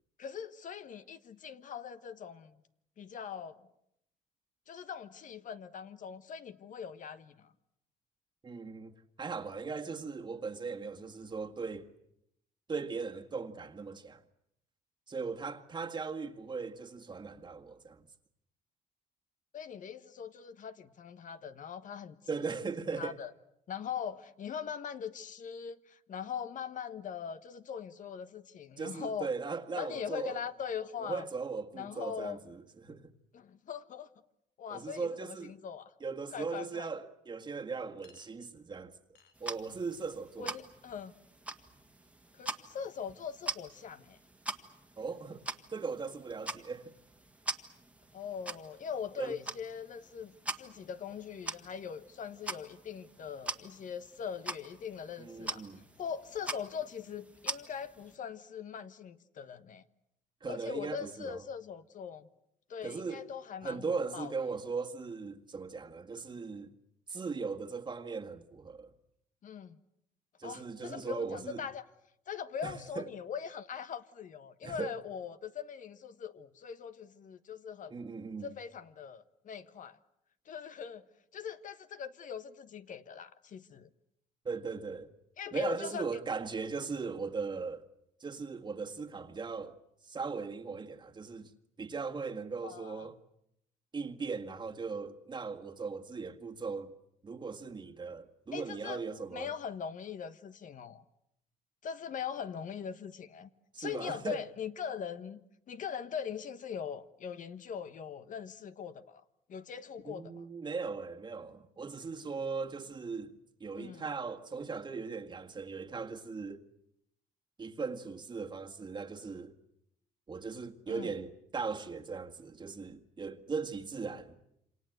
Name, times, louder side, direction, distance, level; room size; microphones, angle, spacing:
voice 1, 0.2-2.6 3.0-3.6 4.7-7.5 19.5-22.2 22.9-23.3 23.7-29.3 29.8-31.2 31.7-32.4 33.3-34.1 34.6-35.9 36.3-36.9 40.4-41.1 42.3-44.2 48.1-55.6 56.0-59.8 60.5-62.3 62.7-64.3 69.4-69.8 70.4-71.8 72.3-78.0 78.4-80.0 80.4-81.0 81.3-83.9 85.4-86.1 92.6-93.1 98.5-99.0 99.3-101.0 101.8-103.5 103.8-105.4 105.7-109.2 109.5-110.4 113.7-114.1 120.9-121.1, left 7 dB, 50° left, 1.3 m, -41 dB
voice 2, 8.4-11.9 12.7-14.2 15.1-18.0 22.3-23.2 28.8-30.4 31.0-33.1 34.7-35.5 36.0-39.0 39.4-40.6 45.0-45.4 45.7-46.9 49.2-49.4 55.2-55.9 60.4-61.4 62.8-63.2 63.6-66.7 67.1-68.9 70.4-71.6 72.6-73.1 74.6-74.9 77.9-78.5 84.5-85.1 85.5-87.9 88.2-89.8 90.0-91.5 91.8-93.2 93.9-96.9 97.2-99.5 103.7-104.4 110.1-113.3 113.6-116.6 117.6-119.5 120.3-124.4, right 4 dB, 25° right, 1.9 m, -38 dB
Chink clink, 36.6-36.8 38.0-38.3 39.1-39.4, left 5 dB, 90° left, 3.7 m, -61 dB
Plastic Quartz clock ticking, 39.3-58.2, right 2 dB, 10° right, 1.9 m, -44 dB
28.0 x 26.5 x 8.0 m
cardioid pair, 110°, 17 cm